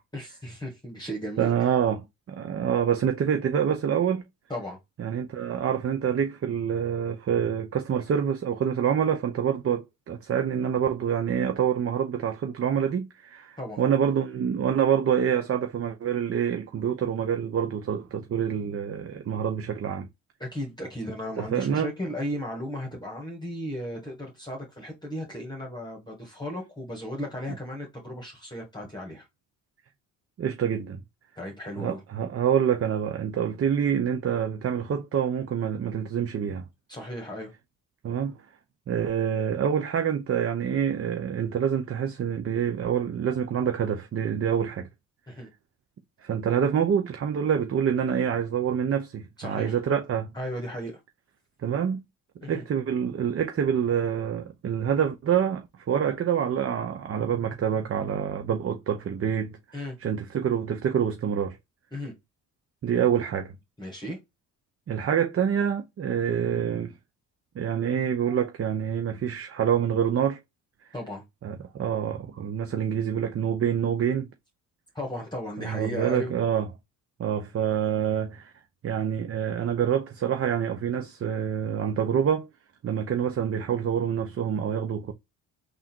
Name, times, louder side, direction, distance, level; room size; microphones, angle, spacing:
voice 1, 0.1-1.7 4.5-4.8 13.6-13.8 20.4-29.3 31.4-32.0 36.9-37.5 45.3-45.5 49.4-49.8 50.3-51.0 52.4-52.6 59.7-60.0 61.9-62.1 63.8-64.2 70.9-71.2 74.9-76.3, equal, 10° left, 1.7 m, -35 dB
voice 2, 1.4-4.2 5.0-20.1 21.4-21.9 30.4-31.0 31.8-36.7 38.0-38.3 38.9-44.9 46.2-50.3 51.6-52.0 52.5-59.6 60.0-61.6 62.8-63.5 64.9-67.0 67.5-70.4 70.8-70.9 71.4-74.3 75.6-76.7 77.2-78.5 78.8-82.5 82.8-85.1, right 8 dB, 40° right, 0.8 m, -26 dB
3.5 x 2.6 x 4.4 m
supercardioid pair, 80°, 36 cm